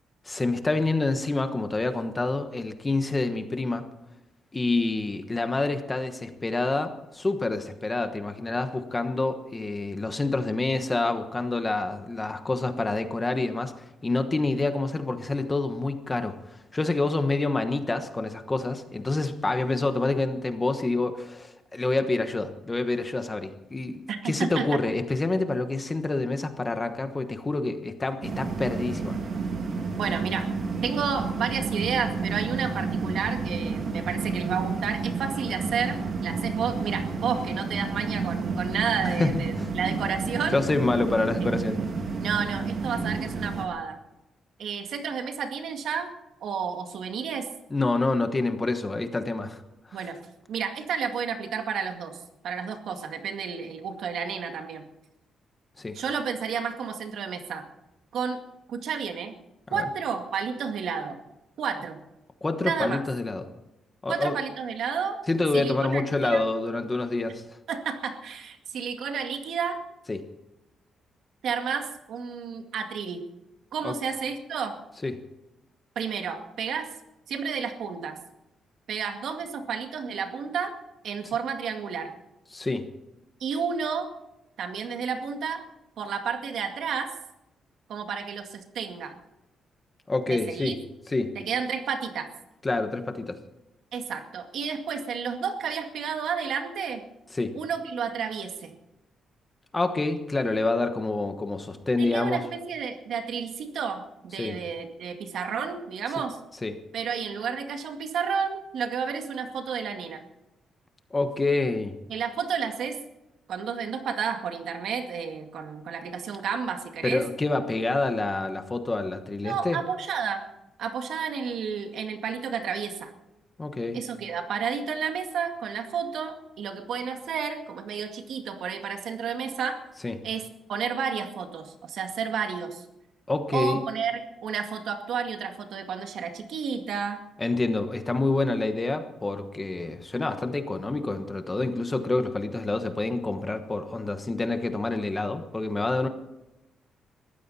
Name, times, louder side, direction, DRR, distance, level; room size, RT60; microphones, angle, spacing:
voice 1, 0.2-3.9 4.5-29.2 39.2-39.7 40.5-41.8 47.7-49.6 55.8-56.0 59.7-59.9 62.4-63.4 64.0-64.4 65.3-67.4 70.1-70.2 73.8-73.9 75.0-75.1 82.5-82.9 90.1-90.8 91.1-91.3 92.6-93.4 97.3-97.5 99.7-102.4 104.4-104.6 106.6-106.8 111.1-112.0 117.0-119.8 123.6-124.0 130.0-130.1 133.3-133.8 137.4-146.1, left 2 dB, 15° left, 8 dB, 1.2 m, -27 dB
voice 2, 24.1-24.8 29.9-30.5 30.8-40.6 41.4-41.5 42.2-44.0 44.6-46.1 46.4-47.5 49.9-54.9 55.9-57.7 58.1-58.4 58.7-59.4 59.7-61.2 61.6-62.0 62.6-63.0 64.1-65.2 65.5-66.4 67.7-69.8 71.4-73.2 73.7-74.8 76.0-76.9 77.3-78.2 78.9-80.7 81.0-82.1 83.4-84.1 84.6-85.6 86.0-87.1 87.9-89.1 90.3-90.8 91.3-92.3 93.9-97.0 97.6-98.8 102.0-106.4 106.9-110.2 112.1-113.0 113.5-117.2 119.4-120.4 120.8-123.1 123.9-129.8 130.2-132.8 133.5-137.2, right 6 dB, 65° right, 5 dB, 2.1 m, -31 dB
sound 1, 28.2-43.6, right 4 dB, 40° right, 2.4 m, -30 dB
21.5 x 15.0 x 4.2 m, 0.93 s
cardioid pair, 170°, 0 cm